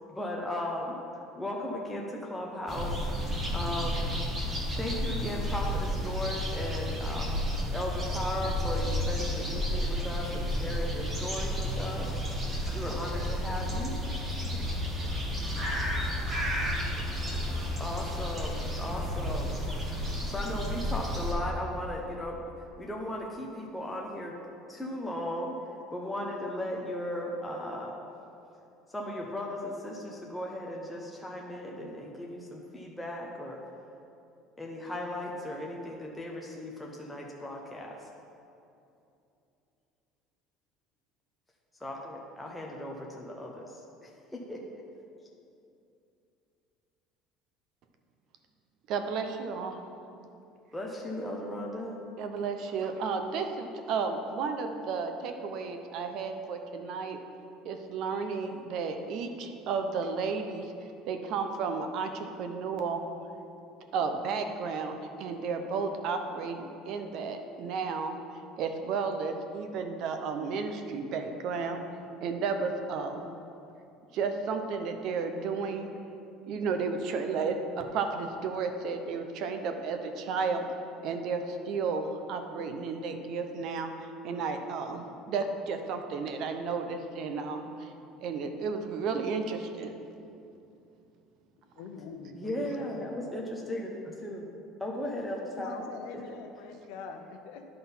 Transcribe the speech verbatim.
But um, welcome again to Clubhouse. Um, thank you again, Prophetess George and um, Elder Tara, for spending the evening with us and sharing your stories with us. We were honored to have you. Awesome, awesome. So I know we talked a lot. I want to, you know, we don't want to keep people on here too long, but wanted to let your uh, some of your brothers and sisters to go ahead and just chime in and, and give you some feedback or any highlights or anything that they received from tonight's broadcast. So I'll, I'll hand it over to the others. God bless you all. Bless you, Elder Rhonda. God bless you. Uh, this is uh, one of the takeaways I had for tonight is learning that each of the ladies, they come from an entrepreneurial uh, background, and they're both operating in that now, as well as even the uh, ministry background. And that was um, just something that they're doing. You know, they were trained, like a prophetess Doris said, they were trained up as a child, and they're still operating in their gift now. And I, um, that's just something that I noticed, and um, and it, it was really interesting. Yeah, that was interesting too. Oh, go ahead, Elder Tara. Praise God.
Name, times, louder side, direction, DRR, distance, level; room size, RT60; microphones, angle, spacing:
voice 1, 0.1-3.3 3.5-4.1 4.8-12.1 12.6-14.0 14.2-14.4 14.7-14.8 17.8-19.6 20.1-22.4 22.8-24.4 24.7-25.6 25.9-27.9 28.9-33.6 34.6-37.9 41.8-44.6 50.7-52.0 92.4-94.5 94.8-95.8 96.1-96.2, left 1 dB, 5° left, -2 dB, 0.7 m, -36 dB
sound 1, 2.7-21.3, equal, 20° right, 1.3 m, -32 dB
voice 2, 48.9-49.8 52.2-57.2 57.6-60.7 61.1-63.0 63.9-68.2 68.6-71.8 72.2-73.3 74.1-75.9 76.5-80.7 81.0-83.9 84.2-87.9 88.2-89.9, right 5 dB, 50° right, 6 dB, 0.7 m, -33 dB
voice 3, 91.8-93.1 95.6-97.7, left 5 dB, 75° left, 5 dB, 0.7 m, -43 dB
11.0 x 3.9 x 5.6 m, 2.7 s
cardioid pair, 165°, 0 cm